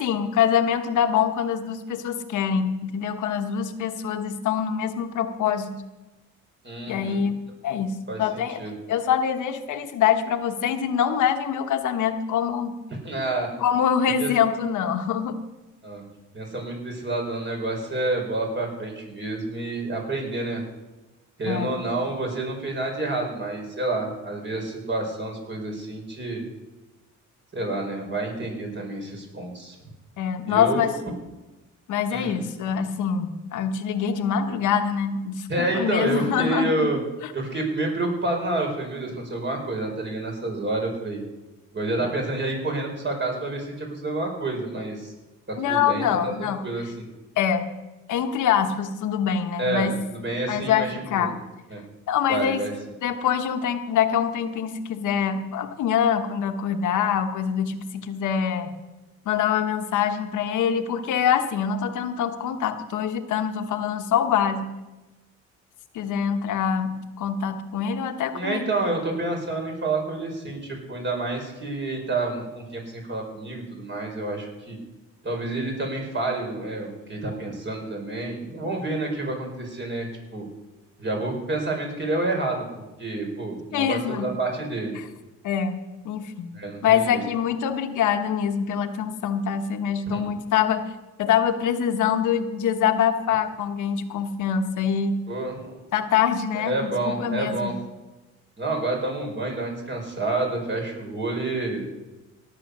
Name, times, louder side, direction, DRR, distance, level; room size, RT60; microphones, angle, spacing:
voice 1, 0.0-5.7 6.9-8.6 8.9-12.7 13.6-15.4 21.5-21.7 30.2-30.9 31.9-36.9 45.6-46.6 47.4-47.7 48.1-49.9 50.5-51.3 52.1-52.6 53.0-58.7 59.3-64.7 65.9-68.7 83.7-84.3 85.4-85.8 86.0-86.5 86.8-90.9 91.2-95.2 95.9-97.8, left 8 dB, 80° left, 7 dB, 1.2 m, -24 dB
voice 2, 6.6-7.2 8.1-8.8 13.0-13.5 14.2-14.3 15.8-16.1 16.3-20.6 21.4-26.4 27.5-29.8 30.5-30.9 32.1-32.4 35.5-37.0 37.3-41.2 41.7-45.1 45.5-47.1 49.6-51.3 51.7-51.8 52.3-52.7 68.3-74.8 75.2-80.4 81.0-82.6 83.0-85.0 86.5-87.2 90.1-90.2 95.3-95.7 96.5-97.7 98.6-101.9, right 2 dB, 40° right, 1 dB, 5.1 m, -29 dB
17.5 x 7.6 x 6.7 m, 1.1 s
cardioid pair, 90°, 30 cm